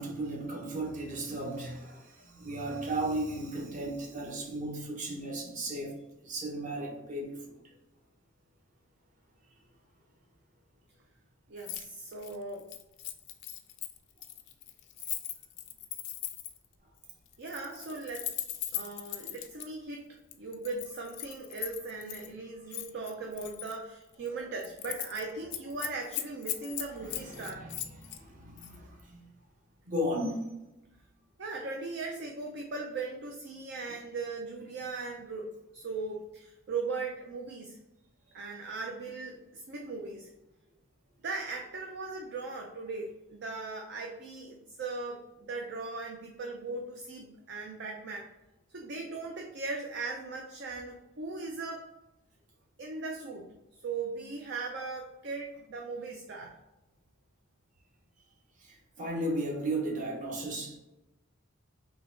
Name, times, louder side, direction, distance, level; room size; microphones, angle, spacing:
voice 1, 0.0-6.0 6.2-7.4 22.7-22.8 27.0-29.2 29.9-30.5 58.6-60.8, right 1 dB, 40° right, 0.9 m, -35 dB
voice 2, 11.5-12.7 17.4-18.3 18.7-27.7 31.4-37.8 38.3-40.3 41.2-48.3 48.7-51.9 52.8-53.5 53.8-56.5, right 3 dB, 55° right, 0.5 m, -39 dB
Keys jangling, 11.6-11.8 12.1-16.6 17.3-19.7 20.3-22.3 22.7-23.8 24.1-24.3 24.6-25.2 25.5-28.2 28.6-28.8, left 12 dB, 60° left, 0.4 m, -39 dB
3.9 x 2.9 x 3.8 m
head